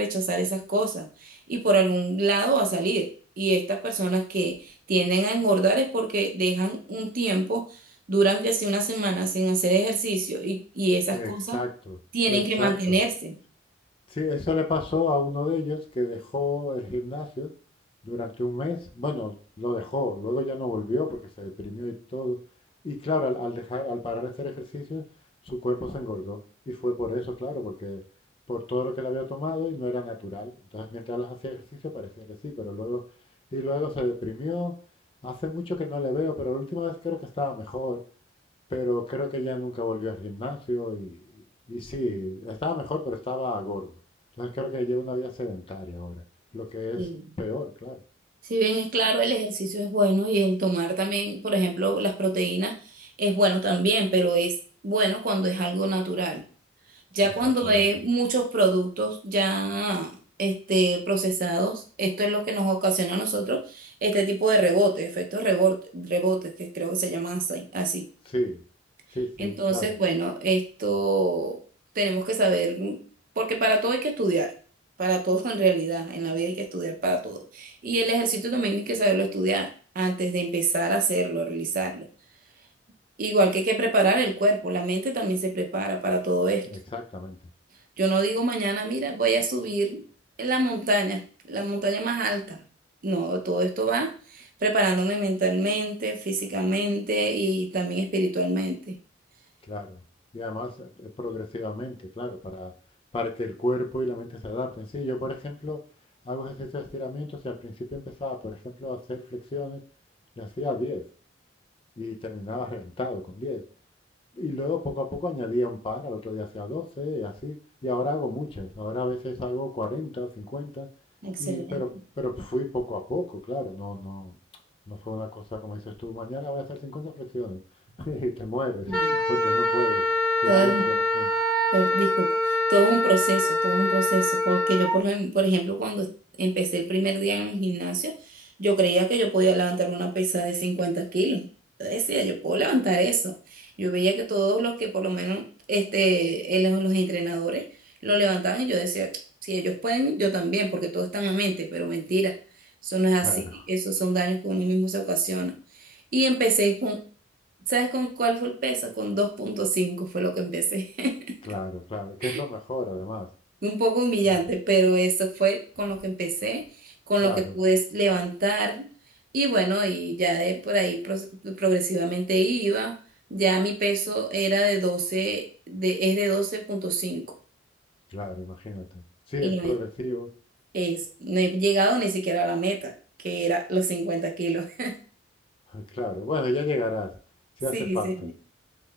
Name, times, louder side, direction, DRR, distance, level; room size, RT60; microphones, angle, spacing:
voice 1, 0.0-3.1 3.4-7.8 8.1-11.6 12.1-13.4 42.0-42.1 47.0-47.2 48.5-54.6 54.8-56.4 57.1-60.1 60.4-68.0 69.4-71.6 72.0-73.0 73.4-74.5 75.0-79.7 80.0-82.1 83.2-86.6 88.0-90.0 90.4-91.2 91.5-92.6 93.0-98.9 121.2-121.8 128.9-129.1 130.5-130.9 131.7-132.3 132.7-136.1 136.4-141.5 141.8-147.6 148.0-149.1 149.4-152.3 152.8-155.5 155.8-157.0 157.7-161.1 162.2-162.4 163.6-168.9 169.3-173.0 173.3-177.2 179.4-179.7 180.7-182.9 183.2-185.0 187.7-188.3, right 2 dB, 45° right, 4 dB, 0.5 m, -25 dB
voice 2, 11.1-12.0 12.3-13.0 14.1-17.5 18.0-22.4 22.8-25.1 25.5-26.4 26.7-28.0 28.5-33.0 33.5-34.8 35.2-38.0 38.7-43.9 44.4-46.2 46.5-47.1 47.4-48.0 57.6-57.9 68.3-68.6 69.1-69.9 86.7-87.4 99.7-100.0 100.3-102.7 103.1-105.8 106.2-109.8 110.4-111.0 112.0-113.6 114.3-120.9 121.4-121.9 122.2-124.3 124.9-127.6 128.0-130.0 130.4-131.3 153.2-153.5 161.5-163.3 167.2-167.5 178.1-178.9 179.3-180.3 185.7-187.1 187.6-188.1, left 2 dB, 30° left, 4 dB, 0.4 m, -31 dB
Wind instrument woodwind instrument, 128.9-135.0, left 1 dB, 5° left, 0.7 m, -24 dB
3.5 x 3.2 x 2.3 m, 0.40 s
head